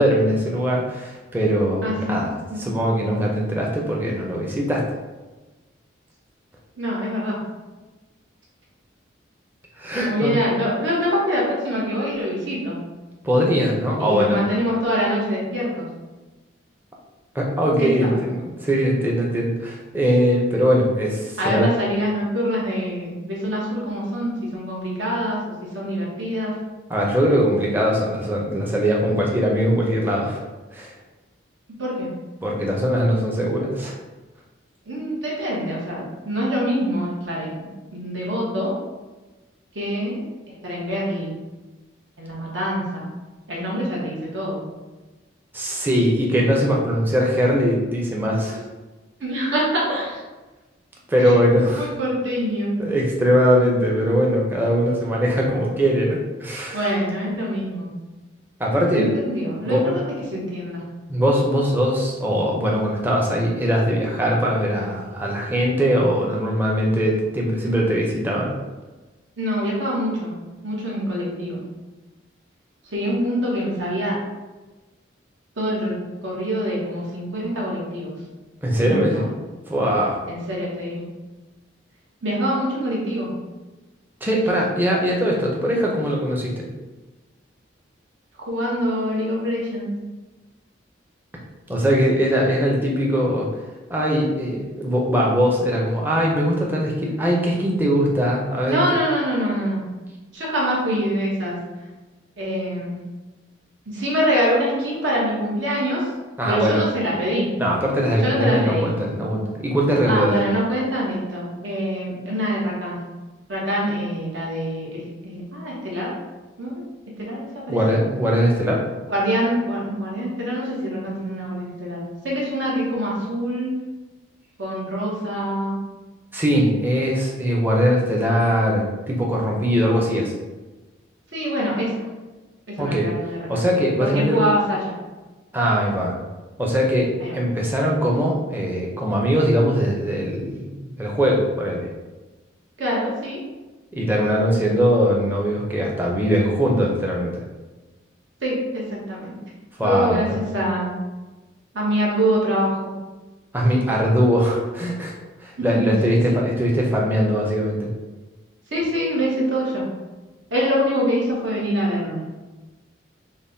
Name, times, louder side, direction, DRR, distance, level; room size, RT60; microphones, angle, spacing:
voice 1, 0.0-4.9 9.8-10.3 13.2-14.4 17.3-21.7 26.9-30.4 30.7-30.9 32.4-33.9 45.5-48.6 51.1-51.9 52.8-56.8 58.6-59.1 59.6-60.0 61.1-68.6 78.6-79.3 79.7-80.3 84.2-86.7 91.7-93.5 93.9-98.8 106.4-106.8 107.6-110.4 117.7-118.8 126.3-130.3 132.8-133.1 133.5-134.4 135.5-136.1 136.6-141.9 143.9-147.4 149.8-150.5 153.5-155.1 155.4-157.9, equal, 10° right, -3 dB, 0.5 m, -21 dB
voice 2, 1.8-2.2 2.5-2.6 6.8-7.4 10.0-12.8 14.0-15.9 17.8-18.2 21.4-26.5 31.8-32.1 34.8-38.7 39.7-40.2 40.6-41.3 42.2-43.0 43.5-44.6 48.5-48.6 49.2-50.2 51.7-52.8 56.7-57.9 58.9-60.0 60.3-60.8 69.4-70.3 70.6-71.6 72.8-74.2 75.6-76.0 76.2-78.1 78.8-79.3 80.3-81.1 82.2-83.3 84.3-84.4 84.7-84.8 88.5-89.9 98.7-99.8 100.3-101.6 102.4-103.0 103.9-106.1 106.5-107.5 108.2-108.9 110.1-113.0 113.5-116.1 116.6-116.8 117.2-118.0 119.1-123.7 124.6-125.8 131.3-131.9 132.7-133.7 134.0-134.9 137.2-137.4 142.8-143.4 148.4-149.3 149.8-150.9 151.7-152.9 155.6-155.9 158.7-159.8 160.5-162.2, equal, 75° right, -4 dB, 1.1 m, -25 dB
5.3 x 2.2 x 2.6 m, 1.2 s
head